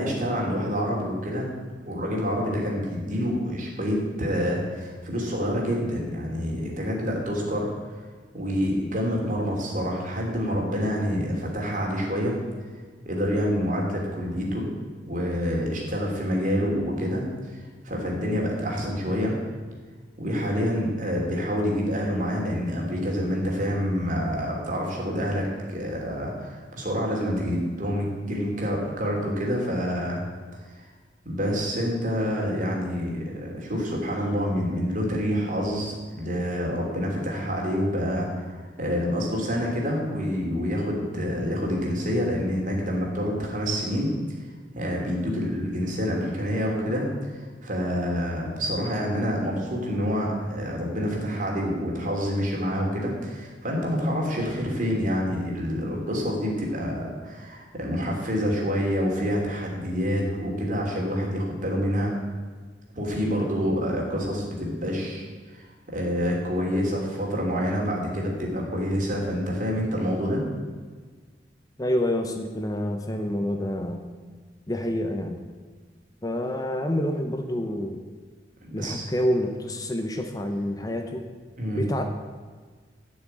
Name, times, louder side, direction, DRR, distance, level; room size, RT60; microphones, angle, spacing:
voice 1, 0.0-1.5 1.8-7.7 8.3-12.4 13.0-14.7 15.1-19.4 20.2-30.2 30.7-30.8 31.2-44.1 44.7-47.1 47.6-62.1 62.9-65.2 65.5-65.6 65.9-70.4 78.6-79.1 81.6-81.8, equal, 45° right, -1 dB, 3.1 m, -27 dB
voice 2, 71.8-74.0 74.7-75.4 76.2-78.0 78.7-81.2 81.7-82.0, left 1 dB, 20° left, 5 dB, 0.8 m, -27 dB
12.0 x 6.3 x 8.9 m, 1.5 s
head